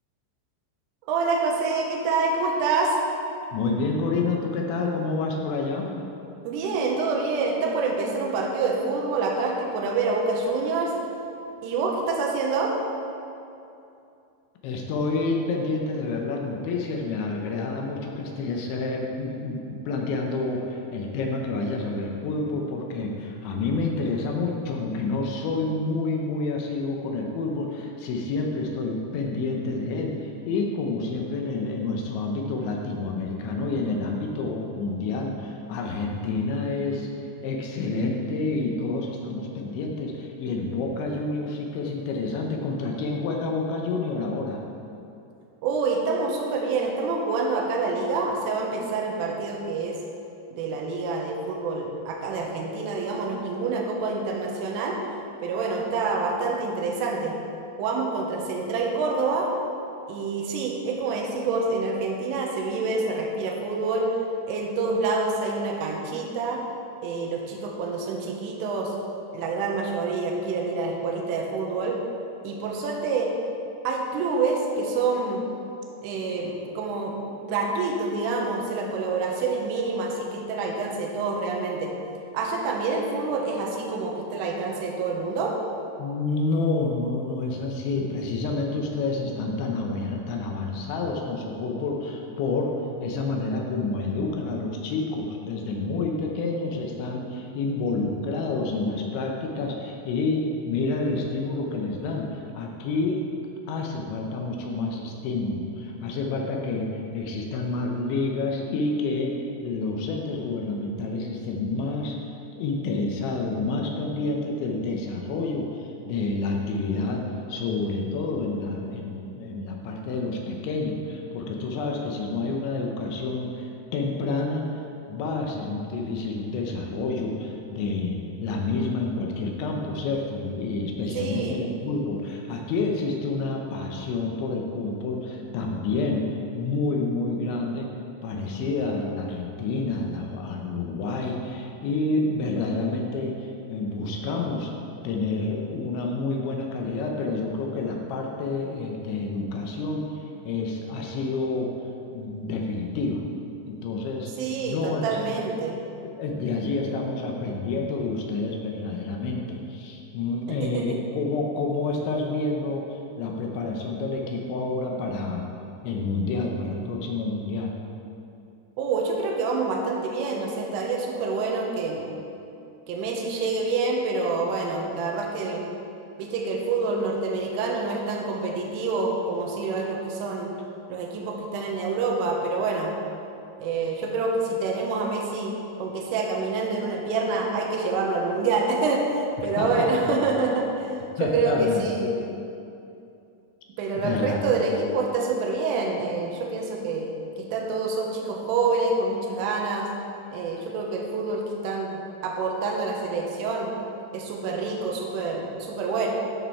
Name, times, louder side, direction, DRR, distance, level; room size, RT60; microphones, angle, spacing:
voice 1, 1.1-3.0 6.5-10.9 11.6-12.7 45.6-50.0 50.5-55.0 55.4-57.3 57.8-59.5 60.1-64.2 64.5-66.6 67.0-69.0 69.3-72.0 72.4-73.3 73.9-75.4 76.0-81.9 82.3-85.5 131.2-131.6 154.4-155.8 160.6-161.0 168.8-172.1 172.9-175.6 176.2-180.5 180.9-182.9 183.6-185.5 185.8-192.2 193.8-199.9 200.3-203.7 204.1-206.1, right 3 dB, 80° right, 0 dB, 3.5 m, -27 dB
voice 2, 3.5-5.9 14.6-19.6 19.9-37.1 37.4-44.6 86.0-92.7 93.0-103.2 103.7-106.9 107.1-112.2 112.6-117.2 117.5-124.7 125.1-136.2 136.5-137.9 138.2-144.7 145.0-151.7 152.1-153.2 153.7-154.3 154.6-155.4 156.0-165.5 165.8-167.7 189.4-190.2 191.2-191.9 193.9-194.4, left 3 dB, 75° left, 1 dB, 3.0 m, -28 dB
12.5 x 6.6 x 4.6 m, 2.7 s
omnidirectional pair, 5.8 m